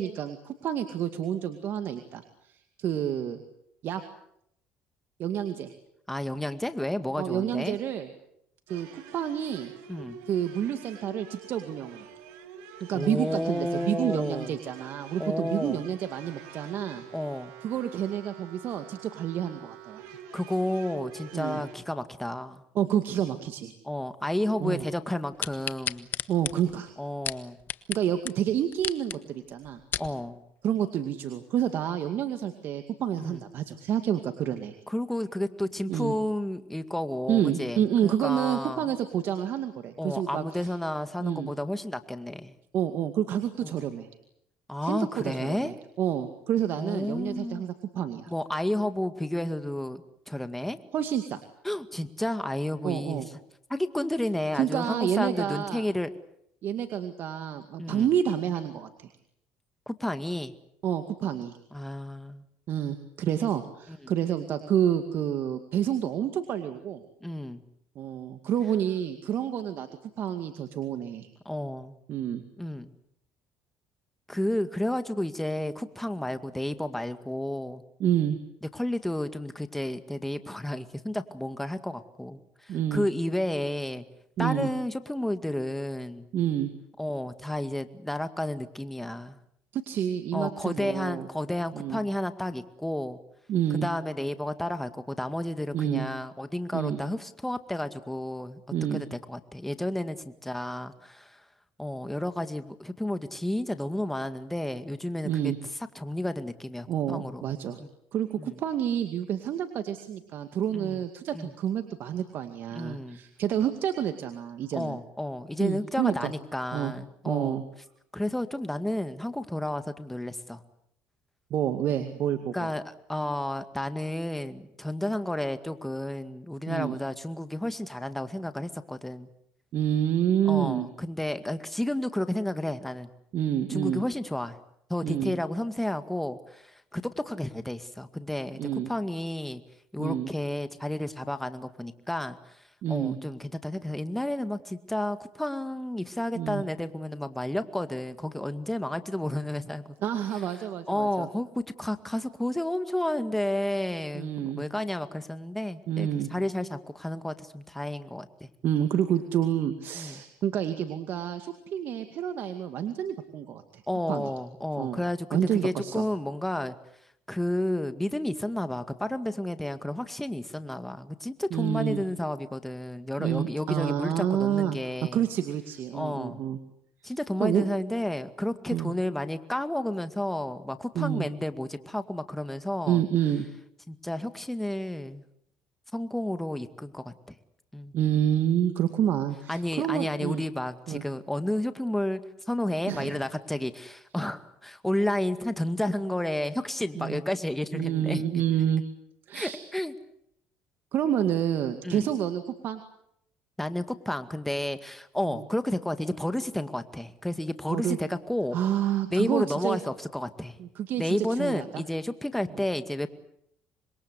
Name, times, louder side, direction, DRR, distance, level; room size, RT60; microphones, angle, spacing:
voice 1, 0.0-3.4 3.8-4.0 5.2-5.7 7.2-8.1 8.7-9.7 10.3-12.1 12.9-17.0 17.6-20.0 21.3-21.6 22.7-23.7 24.6-24.9 26.3-26.9 27.9-29.8 30.6-34.7 35.9-36.1 37.3-40.7 41.2-41.5 42.7-44.1 44.8-48.3 50.9-51.4 52.8-53.3 54.5-55.9 56.6-59.1 60.8-61.5 62.7-67.0 68.0-69.9 70.2-71.3 72.1-72.4 78.0-78.4 82.7-83.1 84.4-84.7 86.3-86.7 89.7-91.3 91.7-92.0 93.5-93.9 95.7-96.1 96.7-97.0 98.7-99.0 105.2-105.6 106.9-107.8 108.1-115.0 115.6-116.3 116.7-116.9 117.2-117.6 121.5-122.7 126.7-127.0 129.7-130.9 133.3-134.0 135.0-135.3 138.6-138.9 140.0-140.3 142.8-143.2 146.4-146.6 150.0-151.3 154.1-154.6 155.9-156.3 158.6-163.8 164.1-164.3 164.8-165.0 165.3-166.0 171.5-172.0 173.2-174.8 175.1-176.6 177.4-177.7 178.7-178.9 180.9-181.3 182.9-183.5 187.9-190.4 190.9-191.0 192.9-193.2 197.0-197.2 197.7-198.8 199.3-199.6 200.9-202.8 205.2-205.4 207.7-208.0 208.5-209.8 210.6-211.8, right 10 dB, 60° right, 7 dB, 2.2 m, -29 dB
voice 2, 6.1-7.8 9.9-10.2 12.9-14.5 15.2-15.8 17.1-17.5 20.3-22.6 23.9-26.1 27.0-27.6 30.0-30.4 33.2-33.4 34.9-38.9 40.0-42.6 43.6-43.9 44.7-45.7 46.8-47.6 48.3-50.8 51.6-53.2 53.7-56.1 57.8-58.1 59.9-60.5 61.7-62.4 63.9-64.1 67.2-67.6 71.5-72.0 72.6-72.9 74.3-77.8 78.7-84.0 84.4-86.2 87.0-89.4 90.3-93.2 93.8-98.6 98.9-101.4 101.8-105.5 106.0-107.4 107.8-107.9 108.4-108.6 110.7-111.0 111.3-111.5 112.7-113.2 114.7-117.6 118.1-120.6 122.5-122.8 123.1-129.3 130.5-133.1 133.7-134.6 134.9-138.6 138.9-139.6 139.9-142.4 142.9-150.0 150.9-158.5 159.9-160.2 163.9-166.7 167.3-175.2 175.9-176.4 177.0-183.0 183.9-185.2 185.9-187.1 187.7-187.9 189.5-192.2 192.5-198.4 199.3-199.9 201.8-202.1 203.6-208.6 209.1-210.6 211.0-213.1, left 1 dB, 5° left, 9 dB, 2.0 m, -31 dB
sound 1, 8.7-21.7, right 7 dB, 85° right, 3.0 m, -46 dB
sound 2, 25.4-28.0 28.3-28.4 28.7-29.2 29.6-30.1 30.7-30.8, left 9 dB, 50° left, 1.2 m, -32 dB
27.0 x 22.0 x 8.3 m, 0.73 s
supercardioid pair, 90°, 4 cm